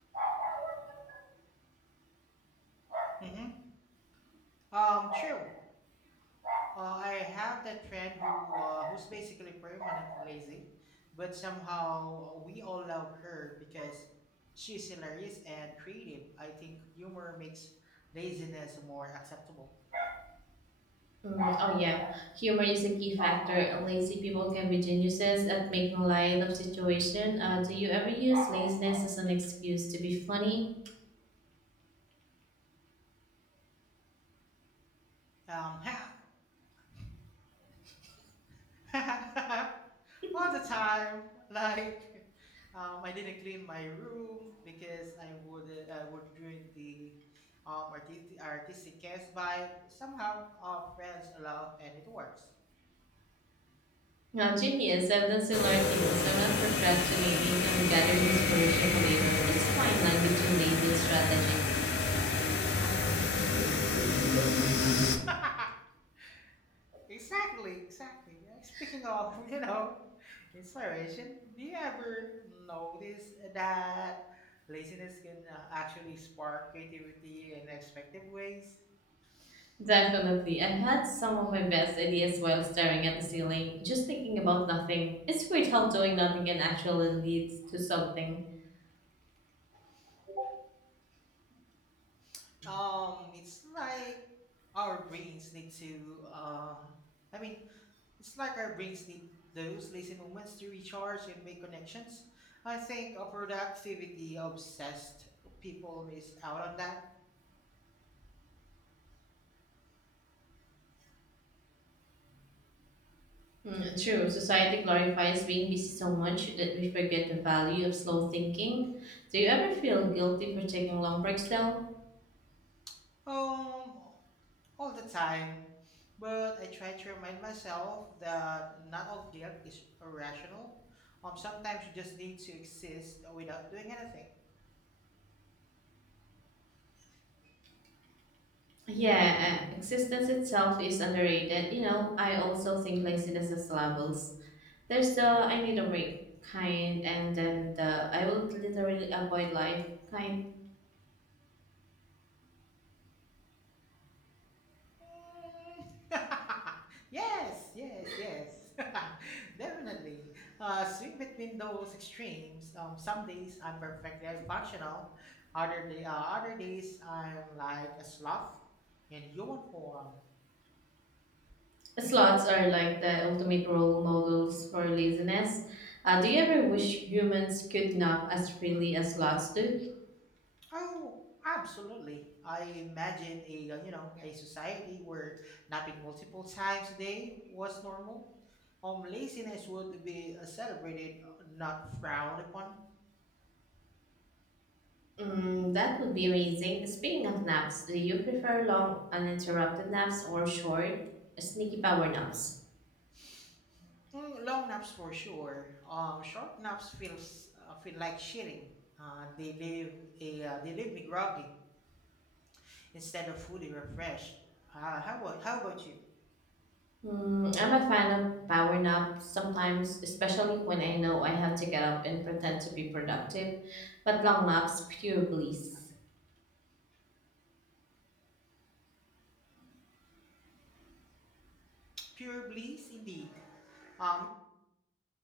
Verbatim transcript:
Mm-hmm. Um, true. Uh, I have that friend who uh, who's basically permanently lazy, but somehow we all love her because she's hilarious and creative. I think humor makes laziness more acceptable. Mm, oh yeah, humor is a key factor. Lazy people can be geniuses at making light of situation. Uh, do you ever use laziness as an excuse to be funny? Um, all the time, like um, I didn't clean my room because I would I would ruin the um artistic artistic chaos vibe. Somehow, our friends laugh and it works. Now, genius, I've done similar things. I'm not procrastinating and gathering inspiration for later. It's a fine line between lazy and strategy. Exactly, exactly. Yeah, speaking of, you know, inspiration, do you ever notice that laziness can uh, actually spark creativity in unexpected ways? Definitely. I had some of my best ideas while staring at the ceiling, just thinking about nothing. It's weird how doing nothing can actually lead to something. Um, it's like our brains need to, uh, I mean, it's like our brains need those lazy moments to recharge and make connections. I think a productivity obsessed people miss out on that. Mm, true. Society glorifies being busy so much that we forget the value of slow thinking. Do you ever feel guilty for taking long breaks though? Um, all the time. But I try to remind myself that not all guilt is irrational. Um, sometimes you just need to exist without doing anything. Yeah, uh, existence itself is underrated. You know, I also think laziness has levels. There's the I need a break kind, and then the I will literally avoid life kind. Yes, yes, yes. Definitely. Uh, swing between those extremes. Um, some days I'm perfectly functional. Other day, uh, other days I'm like a sloth in human form. Slots are like the ultimate role models for laziness. Uh, do you ever wish humans could nap as freely as slots do? Oh, absolutely. I imagine a uh, you know a society where napping multiple times a day was normal. Um, laziness would be uh, celebrated, uh, not frowned upon. Mm, that would be amazing. Speaking of naps, do you prefer long, uninterrupted naps or short, sneaky power naps? Mm, long naps for sure. Um, short naps feels uh, feel like cheating. Uh, they leave a uh, they leave me groggy instead of fully refreshed. Uh, how about how about you? Mm, I'm a fan of power naps sometimes, especially when I know I have to get up and pretend to be productive. But long naps, pure bliss. Pure bliss indeed. Um,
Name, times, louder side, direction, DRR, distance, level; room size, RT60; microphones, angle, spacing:
voice 1, 0.1-1.2 2.9-3.2 5.1-5.2 6.4-6.7 8.2-8.9 9.8-10.3 13.8-13.9 19.9-20.1 21.2-30.6 38.0-38.1 54.3-61.6 63.5-63.6 64.3-64.4 64.8-64.9 68.7-68.9 79.8-87.4 87.7-88.4 90.3-90.5 113.6-121.8 138.9-144.1 144.9-146.1 146.4-149.8 150.1-150.4 158.0-158.2 172.0-179.7 195.2-200.9 201.4-202.5 217.0-218.2 218.5-224.6 225.0-225.6, right 1 dB, 45° right, 1 dB, 0.7 m, -30 dB
voice 2, 3.2-3.5 4.7-5.4 6.8-14.0 14.6-19.7 35.5-36.2 36.9-37.1 38.8-39.7 40.1-41.9 42.4-47.1 47.7-52.5 62.3-62.6 65.3-65.7 66.2-66.5 67.1-78.7 79.3-79.7 90.0-90.1 92.2-94.1 94.7-96.9 97.3-97.8 98.2-105.3 105.6-107.0 123.3-124.1 124.8-130.7 131.0-134.2 155.0-156.6 156.9-168.4 169.1-170.2 180.7-181.1 181.4-188.2 188.8-192.8 203.1-203.6 204.1-208.7 209.0-211.5 212.6-214.3 214.7-216.0 232.2-234.3, right 1 dB, ahead, -1 dB, 0.4 m, -41 dB
sound 1, 55.5-65.2, left 3 dB, 70° left, 0.5 m, -29 dB
6.3 x 2.2 x 3.3 m, 0.80 s
head